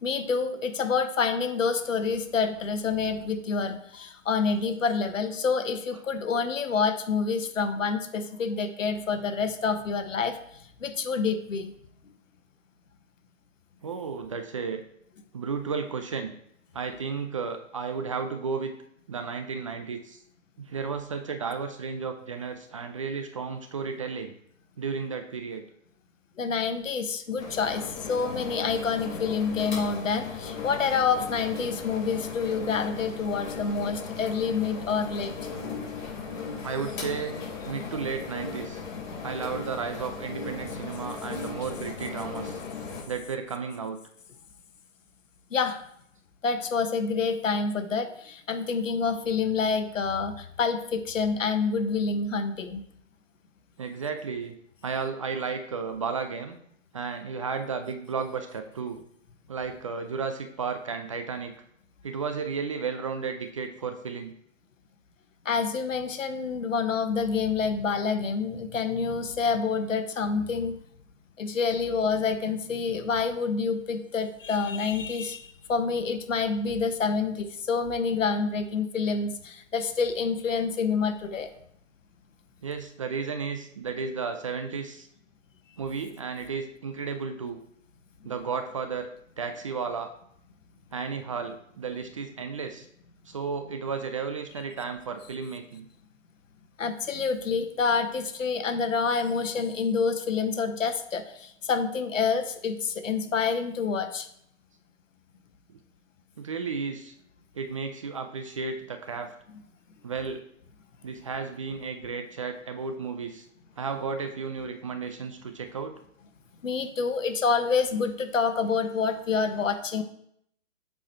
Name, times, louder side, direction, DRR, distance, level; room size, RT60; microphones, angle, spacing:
voice 1, 0.0-11.8 26.4-35.3 45.5-45.9 46.4-52.8 65.4-70.7 71.4-81.5 96.8-104.3 116.6-120.0, left 5 dB, 75° left, 8 dB, 1.1 m, -27 dB
voice 2, 13.8-14.8 15.3-16.3 16.7-18.7 19.1-20.2 20.6-24.4 24.8-25.7 36.6-37.3 37.7-38.8 39.2-42.6 43.1-44.0 53.8-54.6 54.8-56.6 56.9-59.0 59.5-61.5 62.0-64.3 82.6-85.1 85.8-87.6 88.2-89.1 89.4-90.1 90.9-92.9 93.3-95.9 106.4-107.1 107.5-109.3 110.0-110.4 111.0-113.4 113.8-115.9, right 5 dB, 25° right, 6 dB, 0.4 m, -33 dB
sound 1, 27.4-43.0, left 5 dB, 45° left, 3.2 m, -37 dB
7.5 x 4.7 x 4.4 m, 0.72 s
hypercardioid pair, 140°, 38 cm